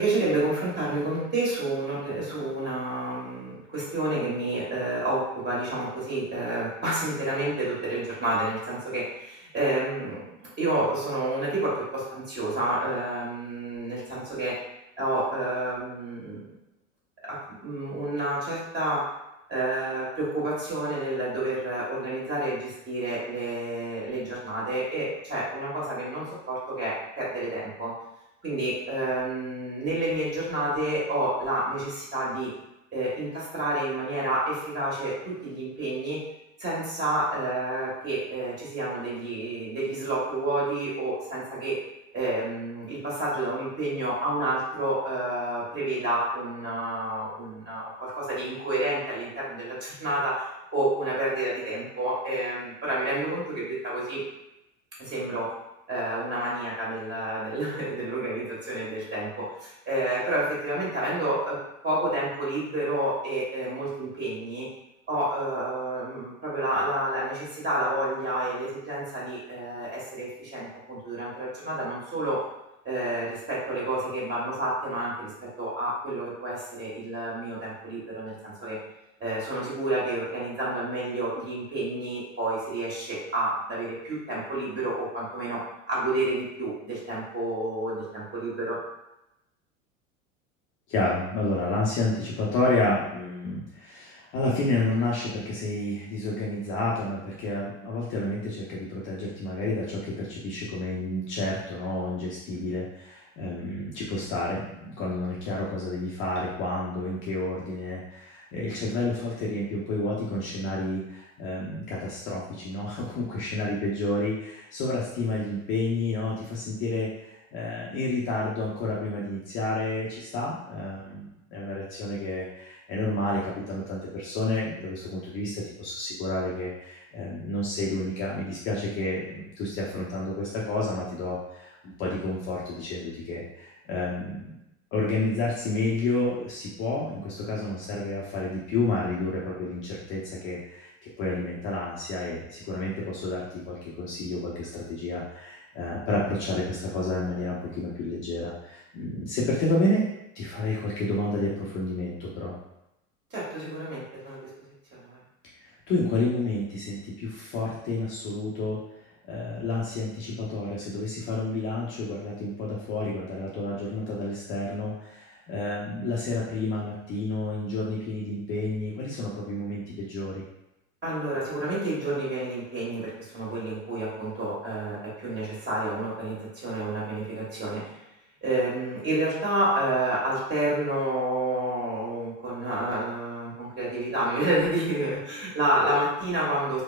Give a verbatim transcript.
piacerebbe confrontarmi con te su un g su una, mhmm, questione che mi, ehm, occupa, diciamo così, ehm, quasi interamente tutte le giornate, nel senso che, ehm, io sono una tipa piuttosto ansiosa, ehm, nel senso che ho, ehm, a mhmm, una certa, ehm, preoccupazione nel dover organizzare e gestire le le giornate e c'è una cosa che non sopporto che è perdere tempo. Quindi, ehm, nelle mie giornate ho la necessità di, ehm, incastrare in maniera efficace tutti gli impegni senza, ehm, che, ehm, ci siano degli degli slot vuoti o senza che, ehm, il passaggio da un impegno a un altro, ehm, preveda un un qualcosa di incoerente all'interno della giornata o una perdita di tempo. Ehm, ora mi rendo conto che detta così sembro, ehm, una maniaca del del dell'organizzazione del tempo, ehm, però effettivamente avendo, uhm, poco tempo libero e, ehm, molti impegni ho, uhm, proprio la la la necessità, la voglia e l'esigenza di, ehm, essere efficiente appunto durante la giornata, non solo, ehm, rispetto alle cose che vanno fatte, ma anche rispetto a quello che può essere il mio tempo libero, nel senso che, ehm, sono sicura che organizzando al meglio gli impegni poi si riesce ad avere più tempo libero o quantomeno a godere di più del tempo del tempo libero. Chiaro. Allora l'ansia anticipatoria, mhmm, alla fine non nasce perché sei disorganizzato, ma perché a a volte la mente cerca di proteggerti magari da ciò che percepisci come incerto, no, o ingestibile. Ehm, ci può stare, quando non è chiaro cosa devi fare, quando, in che ordine, e il cervello a volte riempie un po' i vuoti con scenari, ehm, catastrofici, no, o comunque scenari peggiori, sovrastima gli impegni, no, ti fa sentire, ehm, in ritardo ancora prima di iniziare. Ci sta, ehm, è una reazione che è normale, capitano a tante persone. Da questo punto di vista ti posso assicurare che, ehm, non sei l'unica. Mi dispiace che, mhmm, tu stia affrontando questa cosa, ma ti do un po' di conforto dicendoti che, ehm, organizzarsi meglio si può, in questo caso non serve a fare di più, ma a ridurre proprio l'incertezza che che poi alimenta l'ansia, e sicuramente posso darti qualche consiglio, qualche strategia, ehm, per approcciare questa cosa in maniera un pochino più leggera. Mhmm, se per te va bene, ti farei qualche domanda di approfondimento però. Certo, sicuramente sono a disposizione, vai. Tu in quali momenti senti più forte in assoluto, ehm, l'ansia anticipatoria? Se dovessi fare un bilancio e guardarti un po' da fuori, guardare la tua giornata dall'esterno, ehm, la sera prima, al mattino, in giorni pieni di impegni, quali sono proprio i momenti peggiori? Allora, sicuramente i giorni pieni di impegni, perché sono quelli in cui appunto, ehm, è più necessaria un'organizzazione e una pianificazione. Ehm, in realtà, ehm, alterno con, ehm, con creatività, mi viene da dire, la la mattina quando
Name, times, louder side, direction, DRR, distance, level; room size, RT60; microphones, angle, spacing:
voice 1, 0.0-10.2 10.6-14.6 15.0-16.5 17.2-19.1 19.5-27.9 28.4-32.5 32.9-36.2 36.6-41.8 42.1-50.4 50.7-54.2 55.0-55.5 55.9-64.7 65.1-72.5 72.8-78.8 79.2-88.8 153.3-154.5 154.9-155.2 171.0-178.0 178.4-186.8, right 1 dB, 25° right, -6 dB, 1.5 m, -29 dB
voice 2, 90.9-134.5 134.9-150.1 150.3-152.5 155.6-158.8 159.3-170.4, left 2 dB, 30° left, -5 dB, 0.6 m, -30 dB
4.4 x 2.1 x 2.3 m, 0.87 s
figure-of-eight pair, 80°, 41 cm